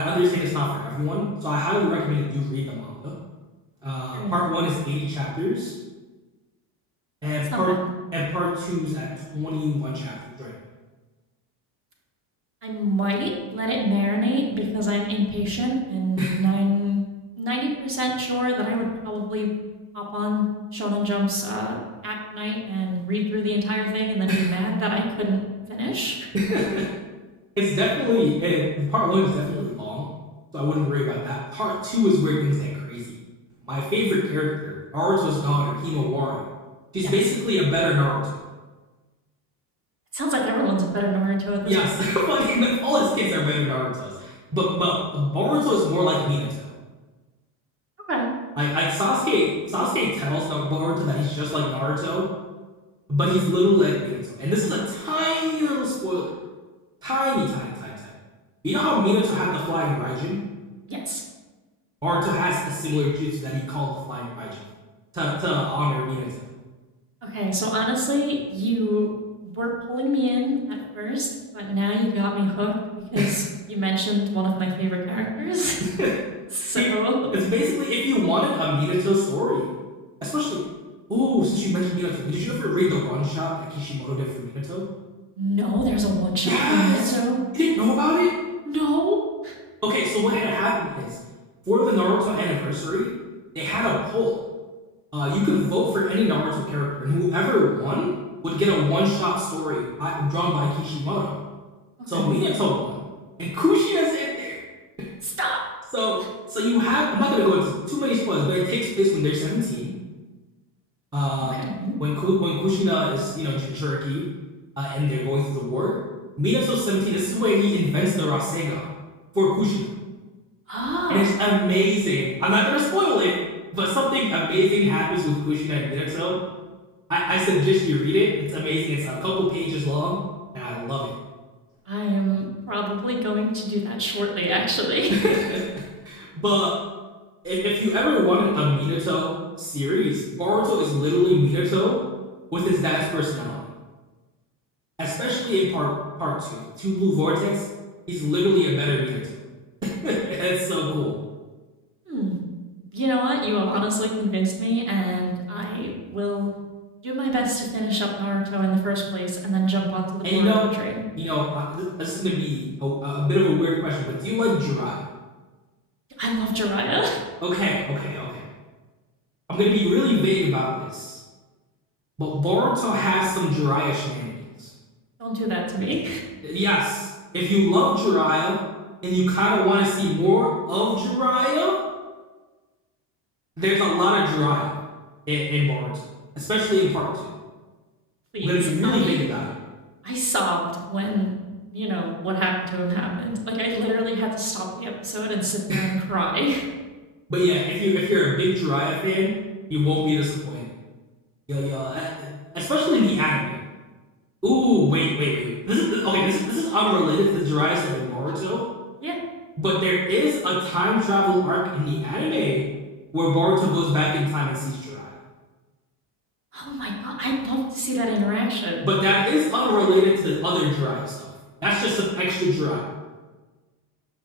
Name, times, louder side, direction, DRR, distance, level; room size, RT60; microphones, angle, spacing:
voice 1, 0.0-3.1 3.8-5.8 7.2-7.7 8.1-10.5 16.2-16.4 24.3-24.6 26.3-26.9 27.6-30.1 30.5-33.2 33.6-36.4 36.9-38.3 41.7-46.7 48.6-52.3 53.1-56.3 57.0-58.1 58.6-60.4 62.0-64.6 65.1-66.4 73.2-73.4 75.8-76.1 76.6-76.9 77.3-79.7 80.2-80.6 81.1-84.9 86.4-87.1 87.5-88.3 89.8-91.2 91.7-93.1 93.5-94.4 95.1-98.1 98.4-101.4 102.1-103.0 103.4-104.6 105.0-105.1 105.9-106.2 106.5-109.9 111.1-111.6 112.0-114.3 114.8-116.0 116.4-118.9 119.3-119.9 121.1-123.4 123.7-126.4 127.1-130.2 130.5-131.1 135.1-136.8 137.4-142.0 142.5-143.6 145.0-145.9 146.2-147.7 148.1-149.4 149.8-151.2 160.2-160.7 161.2-164.9 167.4-168.4 169.5-171.2 172.2-174.3 174.6-174.7 176.4-178.6 179.0-181.8 183.6-184.8 185.3-186.1 186.4-187.3 188.4-189.5 195.7-195.9 197.3-199.4 199.7-200.7 201.5-202.3 202.5-203.6 204.4-208.6 209.6-212.7 213.1-215.1 218.8-221.3 221.6-222.8, left 1 dB, 10° right, -5 dB, 0.7 m, -23 dB
voice 2, 4.1-4.4 7.5-7.8 12.6-17.0 17.4-19.5 19.9-20.5 20.7-25.4 25.7-26.3 37.0-37.1 40.1-42.0 48.1-48.3 60.9-61.2 67.2-69.1 69.4-72.7 73.1-73.4 73.7-75.8 76.5-77.1 85.4-87.4 88.6-89.6 102.1-102.3 105.2-105.6 111.4-111.9 120.7-121.2 131.9-135.1 152.1-152.4 152.9-156.5 157.0-160.5 160.8-161.0 166.2-167.2 175.2-176.2 188.3-188.6 188.8-189.2 190.0-191.3 191.7-196.7 209.0-209.2 216.5-218.8, equal, 25° right, 0 dB, 1.1 m, -25 dB
6.5 x 5.1 x 3.8 m, 1.2 s
cardioid pair, 170°, 47 cm